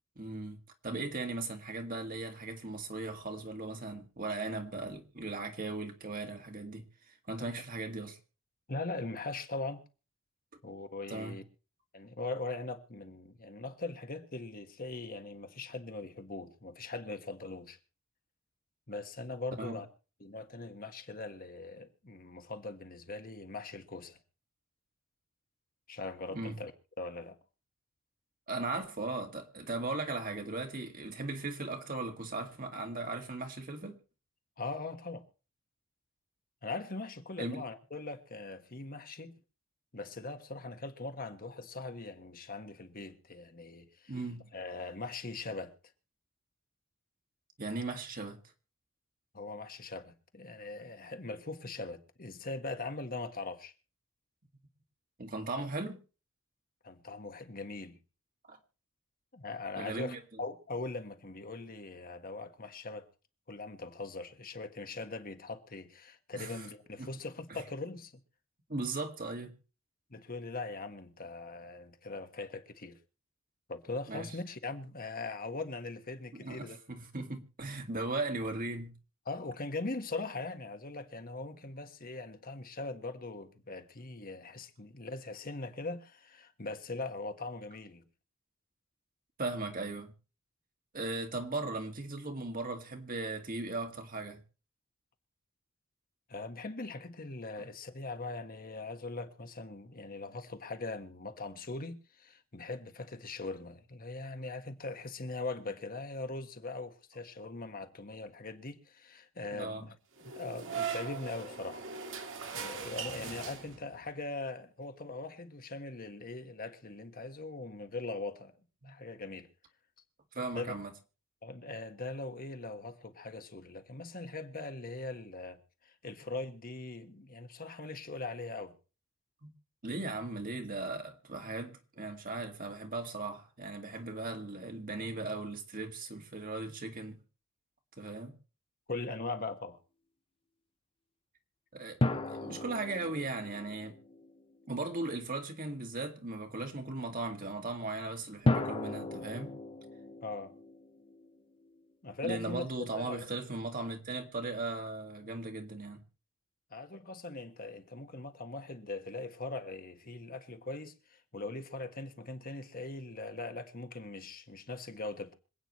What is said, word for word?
امم طب ايه تاني مثلا حاجات بقى اللي هي الحاجات المصرية خالص بقى اللي هو مثلا ورق عنب بقى، العكاوي، الكوارع، الحاجات دي، وانت مالكش في الحاجات دي اصلا؟ لا لا، المحاش طبعا. و تمام. يعني ورق ورق عنب من يعني من اكتر الحاجات اللي تلاقي يعني ما فيش حد ما بيحبوش وما فيش حد ما يفضلوش. بس انا برضو تمام. نوع تاني من المحشي كده اللي مفضل بالنسبه لي محشي الكوسه. مش عارف جربت انت قبل امم كده ولا لا؟ انا عارفه اه. ط- طب اقول لك على حاجة دلوقتي، بتحب الفلفل اكتر ولا الكوسة؟ عارف عندك عارف المحشي الفلفل؟ اه اه طبعا. انا عارف المحشي كل انواعه. الب... انا اقول لك آه، في محشي. بس ده بصراحه انا اكلته مره عند واحد صاحبي، يعني مش عندي في البيت يعني. مم. آه محشي شبت. يعني ايه محشي شبت؟ هو محشي شبت يعني ملفوف في الشبت، ازاي بقى اتعمل ده ما تعرفش. وكان طعمه حلو؟ كان طعمه ح- جميل. انا ده عايز غريب اقول لك جدا. أو- اول لما كان بيقول لي هدوقك محشي شبت، كل عم انت بتهزر، الشبت مش ده بيتحط تقريبا يعني في وسط الخلطه بتاعت الرز. بالظبط ايوه. بتقول لي لا يا عم انت انت كده فايتك كتير. قلت له خلاص ماشي. ماشي يا عم، آه، عوضنا عن اللي فاتني كتير ده. دوقني وريني. اه وكان جميل بصراحه، يعني عايز اقول لك يعني هو ممكن بس ايه يعني طعم الشبت برضو بيبقى فيه حس لازع سنه كده. بس لا هو طعمه جميل. فاهمك ايوه. أه طب بره لما تيجي تطلب من بره بتحب تجيب ايه اكتر حاجة؟ أه بحب الحاجات ال- السريعة بقى، يعني عايز أقول لك مثلا يعني لو هطلب حاجة من مطعم سوري، بحب فتة الشاورما اللي هي يعني عارف أنت تحس إن هي وجبة كده، هي رز بقى وفستق الشاورما مع التومية والحاجات دي. أه اه. آه، بتعجبني أوي بصراحة. بتبقى م- يعني عارف أنت حاجة، هو طبق واحد وشامل الإيه الأكل اللي أنت عايزه ومن غير لخبطة، حاجة جميلة. فاهمك ده عامة. آه، ده لو ايه لو هطلب حاجه سوري، لكن مثلا الحاجات بقى اللي هي ال- الفرايد دي، يعني بصراحه ماليش تقول عليها قوي. ليه يا عم ليه؟ ده بتبقى حاجات يعني مش عارف، انا بحبها بصراحة. يعني بحب بقى ال- البانيه بقى والستريبس والفرايد تشيكن. انت فاهم؟ كل الانواع بقى طبعا. أه، مش كل حاجة قوي يعني يعني وبرضه الفرايد تشيكن بالذات ما باكلهاش من كل المطاعم، بتبقى مطاعم معينة بس اللي بحب اكل منها. انت فاهم؟ اه ما فعلا لان في ناس برضه طعمها والله. بيختلف من مطعم للتاني بطريقة جامدة جدا يعني. عايز اقول لك اصلا إن انت انت ممكن مطعم واحد تلاقي فرع فيه الاكل كويس، ولو ليه فرع تاني في مكان تاني تلاقيه ال- لا الاكل ممكن مش مش نفس الجوده.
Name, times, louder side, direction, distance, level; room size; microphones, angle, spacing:
voice 1, 0.2-0.6 0.8-6.8 7.3-8.2 11.1-11.4 19.6-19.8 26.3-26.6 28.5-33.9 37.4-37.6 44.1-44.4 47.6-48.4 55.2-56.0 58.5-58.6 59.8-60.2 66.3-66.7 67.0-67.1 67.5-67.6 68.7-69.5 74.1-74.3 76.3-78.9 89.4-90.1 90.9-94.4 109.5-109.9 118.8-119.0 120.3-120.9 129.4-129.5 129.8-137.2 138.0-138.3 141.7-142.0 142.3-144.0 144.7-149.5 152.2-156.0, right 2 dB, 45° right, 2.0 m, -38 dB
voice 2, 8.7-9.8 10.6-11.4 11.9-17.8 18.9-19.9 20.2-24.2 25.9-26.7 27.0-27.4 34.6-35.2 36.6-39.3 39.9-44.2 44.5-45.7 49.3-53.7 55.6-55.7 56.8-58.0 59.3-63.1 63.5-68.2 70.1-73.0 73.7-76.8 79.3-88.0 96.3-109.9 110.2-111.8 112.5-118.5 118.8-119.5 120.5-120.7 121.4-128.7 138.9-139.8 150.2-150.5 152.0-152.7 152.9-153.3 156.7-165.3, left 3 dB, 45° left, 1.6 m, -41 dB
sound 1, 110.2-114.1, right 6 dB, 65° right, 1.8 m, -40 dB
sound 2, 142.0-144.8 148.5-151.8, left 2 dB, 25° left, 0.7 m, -35 dB
26.5 x 9.1 x 3.2 m
head